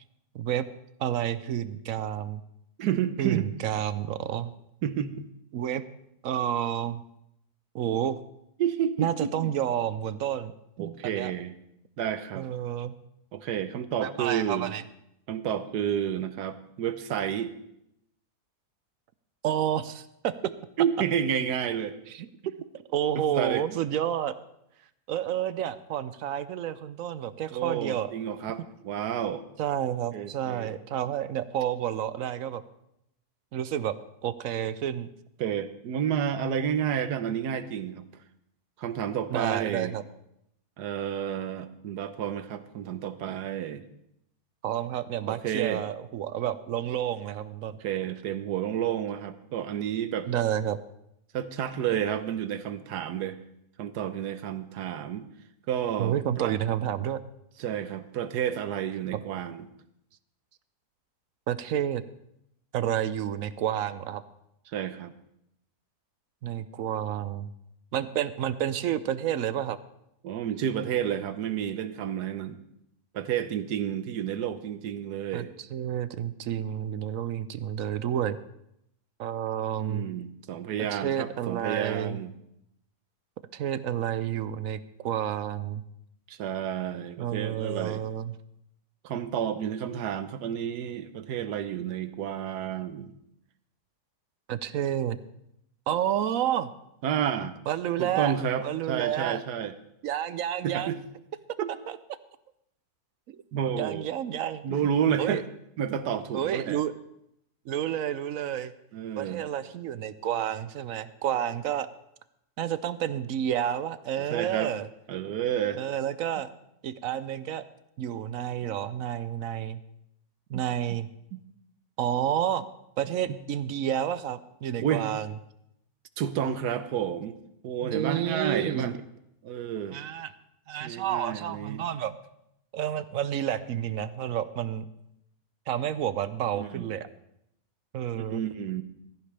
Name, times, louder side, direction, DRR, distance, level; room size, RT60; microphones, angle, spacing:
voice 1, 0.3-0.7 1.0-2.4 3.2-4.5 5.5-5.8 6.2-7.0 7.7-8.2 9.0-10.5 11.0-11.3 12.3-13.0 14.0-14.8 19.4-20.3 22.1-22.3 22.9-24.4 25.1-28.1 29.6-32.6 33.5-34.0 34.2-35.1 39.3-40.0 44.6-47.8 50.3-50.8 56.0-57.2 59.1-59.2 61.5-62.0 62.7-64.2 66.4-67.5 67.9-69.8 75.3-75.4 75.7-78.4 79.2-80.1 80.8-82.2 83.5-85.8 87.2-88.3 94.5-95.2 95.9-96.7 97.7-98.3 98.6-99.4 100.0-100.9 101.9-102.0 103.3-103.4 103.8-104.6 105.2-105.4 106.3-106.9 107.7-108.7 109.2-111.9 112.6-114.9 115.7-116.5 116.8-117.6 118.0-119.8 120.5-121.1 122.0-122.6 123.0-125.3 127.8-128.9 129.9-130.3 130.7-132.1 132.7-134.9 135.7-137.1 137.9-138.4, right 10 dB, 65° right, 14 dB, 0.9 m, -30 dB
voice 2, 2.8-3.5 4.8-5.3 8.6-9.3 10.8-11.5 12.0-12.5 13.3-14.7 15.3-17.6 20.8-22.0 23.1-23.7 27.5-29.4 30.1-30.7 35.4-38.1 38.8-40.0 40.8-43.8 45.3-45.8 47.8-50.3 51.3-53.4 53.8-55.2 55.7-56.6 57.6-59.7 64.7-65.1 70.2-72.6 73.1-75.5 79.8-82.3 86.3-88.0 89.0-93.1 97.0-97.5 98.0-99.7 100.6-101.0 101.6-101.7 103.5-104.1 104.6-105.4 105.8-106.8 108.9-109.4 114.2-114.7 115.1-115.8 120.5-120.6 121.3-121.4 123.3-123.4 124.8-125.1 126.2-127.4 127.6-128.9 129.4-130.0 130.8-131.8 136.6-137.0 138.1-138.8, right 9 dB, 85° right, 12 dB, 1.4 m, -30 dB
16.5 x 14.0 x 3.3 m, 0.79 s
omnidirectional pair, 1.7 m